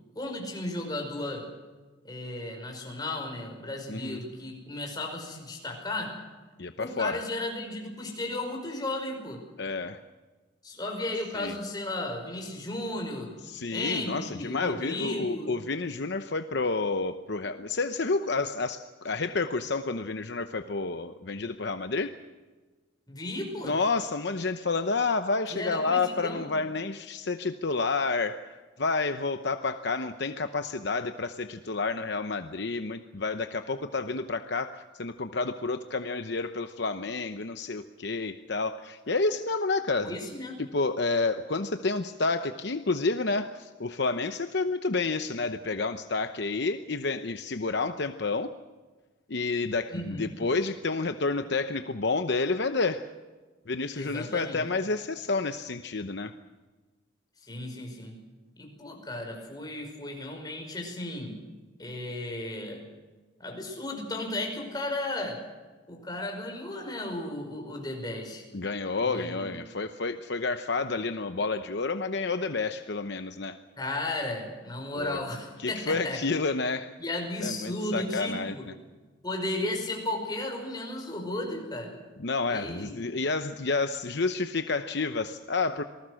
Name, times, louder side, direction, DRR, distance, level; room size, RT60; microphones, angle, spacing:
voice 1, 0.1-1.5 2.0-6.2 6.8-9.4 10.6-13.3 13.7-15.6 23.1-23.7 25.5-26.6 40.0-40.6 49.9-50.3 53.9-54.6 57.4-58.1 58.6-61.3 61.8-62.8 63.4-65.4 65.9-68.4 69.0-69.5 73.8-76.2 77.0-78.7 79.2-81.9 82.5-83.0, left 2 dB, 20° left, 2 dB, 5.4 m, -34 dB
voice 2, 3.9-4.2 6.6-7.2 9.6-10.0 11.3-11.6 13.4-22.1 23.7-40.2 40.6-48.5 49.3-53.1 53.7-56.3 68.5-73.6 74.9-75.2 75.6-76.9 77.4-78.5 82.2-85.8, left 3 dB, 60° left, 8 dB, 0.9 m, -30 dB
27.5 x 19.5 x 6.4 m, 1.3 s
head